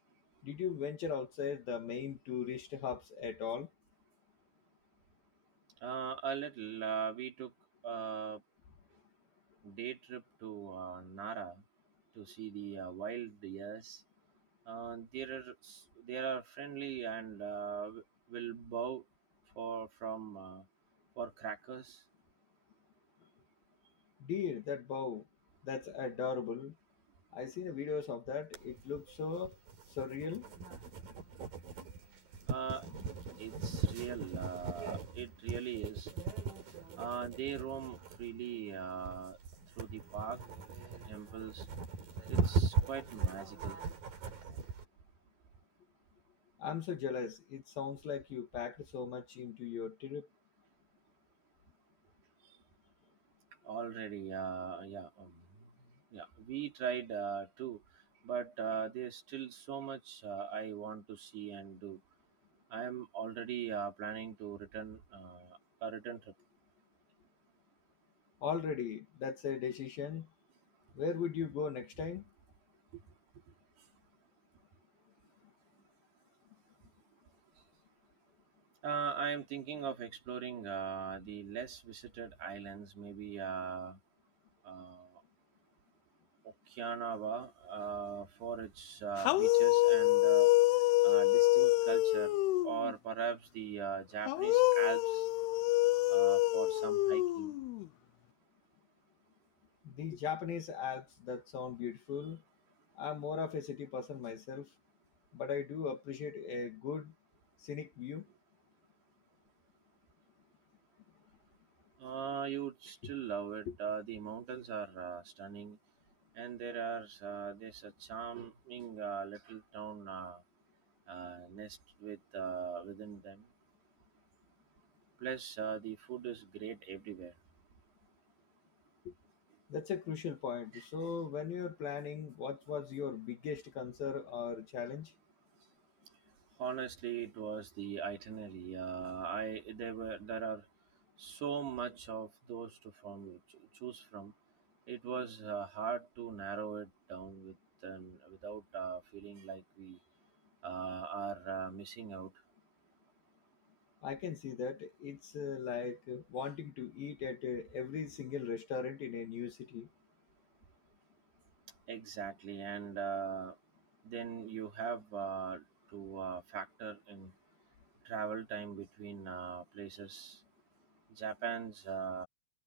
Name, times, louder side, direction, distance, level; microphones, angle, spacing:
voice 1, 0.4-3.7 24.2-25.3 25.6-26.8 27.3-29.6 29.9-30.5 46.6-50.3 68.4-70.3 70.9-72.2 99.9-102.4 103.0-104.7 105.3-107.1 107.6-108.3 113.7-113.8 129.1-129.2 129.7-135.1 154.0-159.9, left 6 dB, 65° left, 3.7 m, -38 dB
voice 2, 5.8-7.5 7.8-8.4 9.6-11.6 12.2-14.0 14.7-18.0 18.3-19.0 19.6-20.6 21.2-22.0 32.5-32.9 33.4-36.1 37.0-39.4 39.8-40.4 41.1-41.6 42.3-43.8 53.7-55.5 56.1-57.8 58.3-62.0 62.7-66.2 78.8-84.0 84.7-85.1 86.8-90.5 91.0-92.4 92.6-95.2 96.1-97.5 112.0-115.8 116.4-120.4 121.1-123.4 125.2-127.3 130.7-130.8 136.6-140.6 141.2-142.7 143.0-143.4 143.8-144.3 144.9-147.6 147.8-150.0 150.6-152.3 161.9-163.5 164.1-165.6 165.9-167.3 168.1-170.4 171.2-172.3, right 7 dB, 85° right, 5.7 m, -40 dB
sound 1, 28.5-44.8, right 4 dB, 60° right, 5.6 m, -39 dB
sound 2, 89.2-92.9 94.3-97.9, left 20 dB, 85° left, 2.7 m, -27 dB
omnidirectional pair, 4.5 m